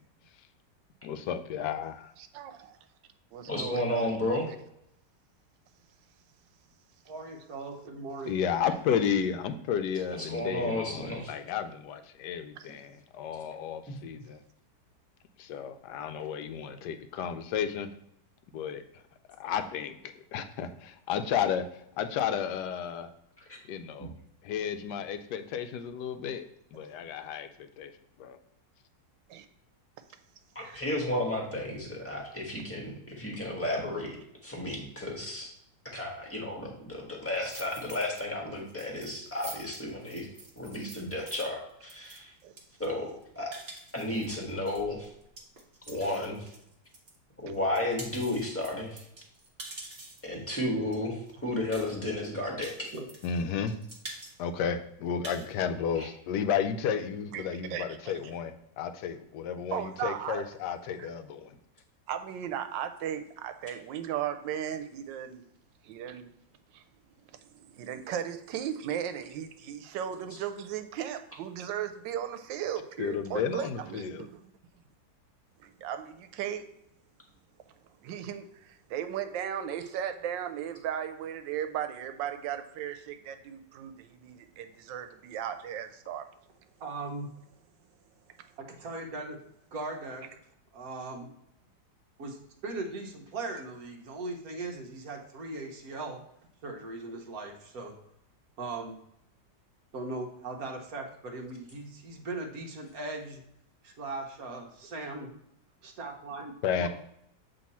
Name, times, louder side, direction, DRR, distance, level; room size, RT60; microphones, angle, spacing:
voice 1, 1.0-2.1 8.3-14.4 15.4-17.9 18.5-18.8 19.4-21.6 22.0-23.1 23.7-24.1 24.4-27.9 28.2-28.4 53.2-53.8 54.4-61.6 73.0-74.3 106.6-106.9, left 7 dB, 75° left, 9 dB, 1.1 m, -32 dB
voice 2, 2.2-2.8 3.3-4.1 12.6-12.7 29.3-29.5 30.6-30.8 42.4-42.5 57.3-57.4 57.7-58.1 59.7-60.5 61.0-61.1 62.1-65.4 65.8-66.3 66.7-66.8 67.3-74.4 75.6-76.7 78.0-86.2, right 9 dB, 90° right, 8 dB, 1.3 m, -36 dB
voice 3, 3.4-4.5 10.1-11.3 13.9-14.0 23.5-23.6 24.0-24.1 30.5-35.5 35.8-40.3 40.6-42.3 42.8-43.5 43.9-45.1 45.9-46.5 47.4-49.0 50.2-52.9 56.0-56.1, left 1 dB, 10° left, -1 dB, 1.1 m, -33 dB
voice 4, 7.0-8.4 52.9-53.1 86.8-87.3 88.6-89.4 89.7-90.2 90.7-91.3 92.2-92.4 92.6-96.2 96.6-97.9 98.6-99.0 99.9-103.4 103.8-105.3 105.8-106.9, right 3 dB, 60° right, 2 dB, 1.3 m, -39 dB
sound 1, 37.4-38.2 38.6-47.2 47.5-50.3 50.9-51.0 51.2-51.3 51.7-52.3 52.6-53.4 53.7-54.3 54.7-54.8 55.1-55.5, right 2 dB, 35° right, 1.1 m, -46 dB
7.8 x 3.0 x 4.1 m, 0.76 s
omnidirectional pair, 1.9 m